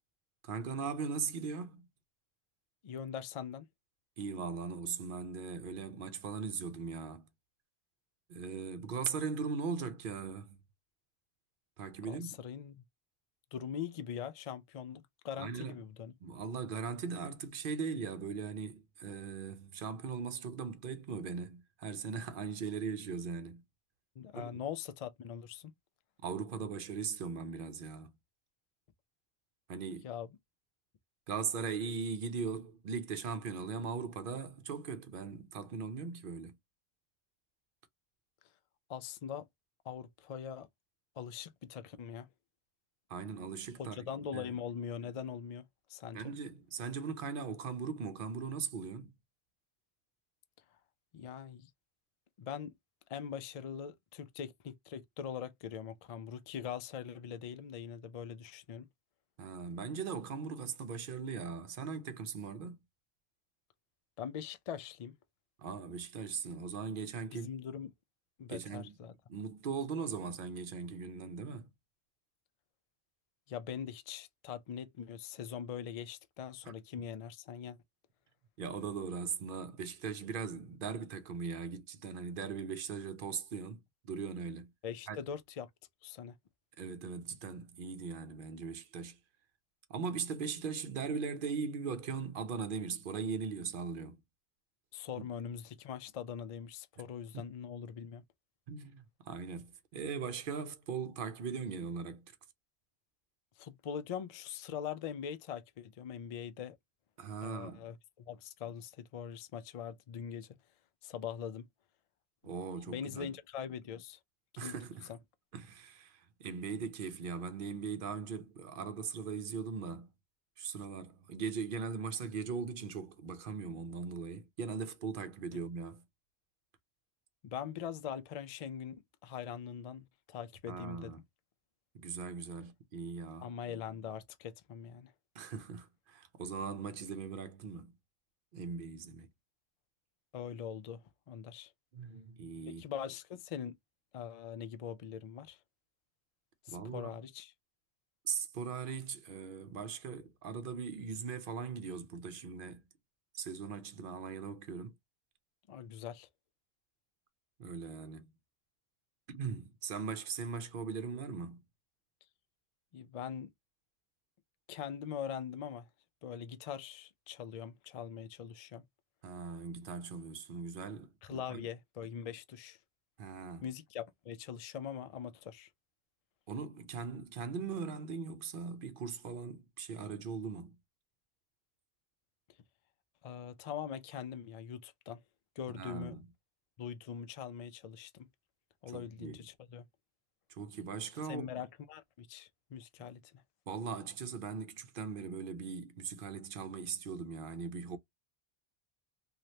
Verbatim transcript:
Kanka ne yapıyor? Nasıl gidiyor? İyi Önder senden. İyi vallahi ne olsun, ben de öyle maç falan izliyordum ya. Ee, bu Galatasaray'ın durumu ne olacak ya? Takip ediyor musun? Galatasaray'ın durumu iyi gibi ya. Şampiyonluk garanti Aynen. gibi bu dönem. Allah garanti de artık şey değil ya, böyle hani e, şampiyon olması çok da mutlu etmiyor beni. Her sene aynı şeyleri yaşıyoruz yani. Ee, ne olsa tatmin olursun. Avrupa'da başarı istiyorum ben biraz ya. Hani Ya Galatasaray iyi iyi gidiyor. Ligde şampiyon oluyor ama Avrupa'da çok kötü. Ben tatmin olmuyorum ki böyle. aslında Avrupa'ya alışık bir takım ya. Aynen, alışık da Hocadan dolayı işte. mı olmuyor? Neden olmuyor sence? Sence, sence bunun kaynağı Okan Buruk mu? Okan Buruk'u nasıl buluyorsun? Yani ben en başarılı Türk teknik direktör olarak görüyorum Okan Buruk ki Galatasaraylı bile değilim de yine de böyle düşünüyorum. Ha, bence de Okan Buruk aslında başarılı ya. Sen hangi takımsın bu arada? Ben Beşiktaşlıyım. Aa, Beşiktaşlısın. O zaman geçenki Bizim durum beter geçen zaten. mutlu oldun o zaman sen geçenki günden, değil mi? Ya beni de hiç tatmin etmiyor. Sezon böyle geçtikten sonra kim yenersen yen. Ya o da doğru aslında. Beşiktaş biraz derbi takımı ya. Git cidden, hani derbi Beşiktaş'a tostluyorsun. Duruyorsun öyle. Beşte Ha, dört yaptık bu sene. evet evet, cidden iyiydi yani bence Beşiktaş. Ama işte Beşiktaş derbilerde iyi, bir bakıyorsun Adana Demirspor'a yeniliyor, sallıyor. Sorma önümüzdeki maçta Adana'daymış spor o yüzden ne olur bilmiyorum. Aynen. E başka futbol takip ediyorsun genel olarak, Türk futbolu? Futbol ediyorum. Şu sıralarda N B A'yi takip ediyorum. N B A'de Ha, eee Bucks Golden State Warriors maçı vardı dün gece. Sabahladım. o çok Ben güzel. izleyince kaybediyoruz. Kim bilir tutsam. N B A de keyifli ya. Ben de N B A'yi daha önce arada sırada izliyordum da şu sıralar gece, genelde maçlar gece olduğu için çok bakamıyorum ondan dolayı. Genelde futbol takip ediyorum ya. Ben biraz da Alperen Şengün hayranlığından takip edeyim Ha, dedim. güzel güzel, iyi ya. Ama elendi artık etmem yani. O zaman maç izlemeyi bıraktın mı? N B A izlemeyi. Öyle oldu Önder. İyi. Peki başka senin eee, ne gibi hobilerin var? Spor Vallahi hariç. spor hariç e, başka arada bir yüzmeye falan gidiyoruz burada şimdi. Sezon açıldı, ben Alanya'da okuyorum. Aa, güzel. Öyle yani. Sen başka, senin başka hobilerin var mı? Ben kendim öğrendim ama böyle gitar çalıyorum, çalmaya çalışıyorum. Ha, gitar çalıyorsun. Güzel. Klavye, böyle yirmi beş tuş. Ha, Müzik yapmaya çalışıyorum ama amatör. onu kend, kendin mi öğrendin yoksa bir kurs falan, bir şey aracı oldu mu? Eee, tamamen kendim ya YouTube'dan Ha, gördüğümü, duyduğumu çalmaya çalıştım. çok Olabildiğince iyi. çalıyorum. Çok iyi. Başka Senin o- merakın var mı hiç müzik aletine? Vallahi açıkçası ben de küçükten beri böyle bir müzik aleti çalmayı istiyordum yani, bir hobi.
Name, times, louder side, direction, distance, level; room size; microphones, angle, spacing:
voice 1, 0.4-1.9 4.2-7.3 8.3-10.6 11.8-12.4 15.4-15.8 16.2-23.6 24.3-24.6 26.2-28.2 29.7-30.1 31.3-36.6 43.1-44.0 44.3-44.5 46.1-49.1 59.4-62.8 65.6-67.5 68.5-69.0 69.3-71.7 76.6-76.7 78.6-84.7 85.1-85.2 86.8-89.2 89.9-94.2 95.2-95.3 97.3-97.4 98.7-102.4 107.2-107.9 112.4-113.3 114.6-115.1 115.5-120.1 120.6-126.0 130.7-131.2 131.9-133.5 135.3-137.9 138.5-139.3 141.9-142.8 146.7-147.1 148.2-152.8 153.3-155.0 157.6-158.3 159.3-161.6 169.2-171.6 173.2-173.6 176.5-180.7 185.7-186.3 188.9-189.4 190.5-191.5 193.7-198.0, right 5 dB, 60° right, 0.8 m, -39 dB
voice 2, 2.8-3.7 12.1-12.8 13.5-16.1 24.2-25.7 29.9-30.3 38.9-39.5 39.8-40.7 41.2-42.3 43.8-45.6 45.9-46.2 51.1-51.7 52.4-52.7 53.1-58.9 64.2-65.2 67.3-67.9 68.4-69.1 73.5-77.8 84.8-85.7 86.0-86.3 94.9-98.2 103.6-106.8 107.4-110.5 111.0-111.7 112.9-114.2 114.6-114.7 115.1-115.2 125.5-125.6 127.4-131.1 133.4-135.1 140.3-141.7 142.8-143.8 144.1-145.6 146.6-147.5 155.7-156.3 162.9-163.5 164.7-165.9 166.2-168.8 171.2-172.8 173.6-175.7 183.2-185.2 185.6-186.1 186.8-188.3 188.8-189.9 191.3-193.4, left 8 dB, 55° left, 0.4 m, -42 dB
3.1 x 2.4 x 2.7 m
omnidirectional pair, 1.1 m